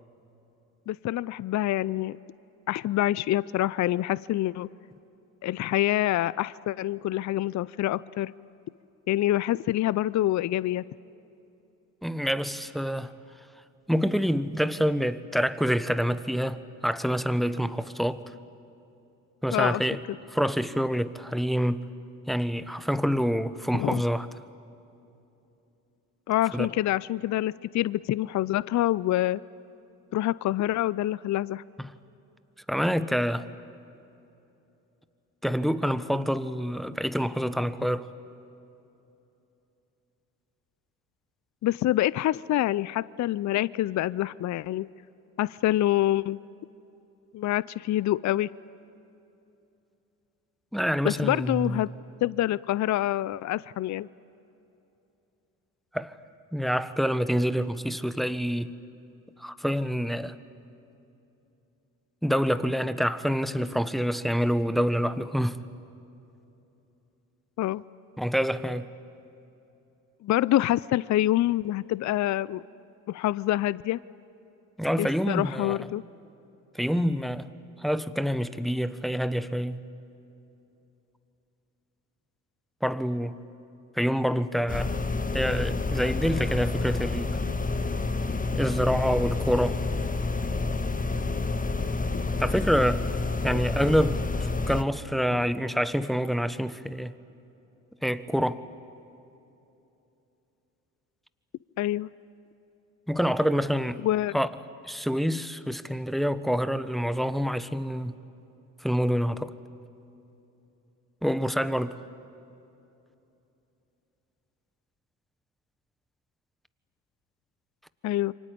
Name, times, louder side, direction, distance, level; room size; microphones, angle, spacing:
voice 1, 0.9-2.2 2.7-4.7 5.4-8.3 9.1-10.8 19.5-19.8 23.7-24.0 26.3-29.4 30.1-31.6 41.6-44.9 45.4-46.4 47.3-48.5 51.0-51.9 52.2-54.1 67.6-67.8 70.2-72.6 73.1-74.0 75.0-76.0 95.3-95.4 101.8-102.1 104.0-104.4 118.0-118.3, left 14 dB, 45° left, 0.5 m, -26 dB
voice 2, 12.0-13.1 13.9-18.3 19.4-20.0 20.3-21.9 22.3-24.3 26.5-26.7 31.8-32.0 32.7-33.5 35.4-38.1 50.7-51.9 55.9-56.2 56.5-58.8 59.4-60.4 62.2-65.6 68.2-68.9 74.8-75.8 76.7-77.5 77.8-79.8 82.8-83.4 83.9-85.0 85.3-87.4 88.5-89.8 92.4-93.1 93.4-97.1 98.0-98.6 103.1-104.0 104.3-104.5 104.8-108.1 108.8-109.5 111.2-112.0, equal, ahead, 1.2 m, -27 dB
sound 1, 84.7-94.8, left 3 dB, 20° left, 1.5 m, -29 dB
28.0 x 24.5 x 8.6 m
hypercardioid pair, 60°, 39 cm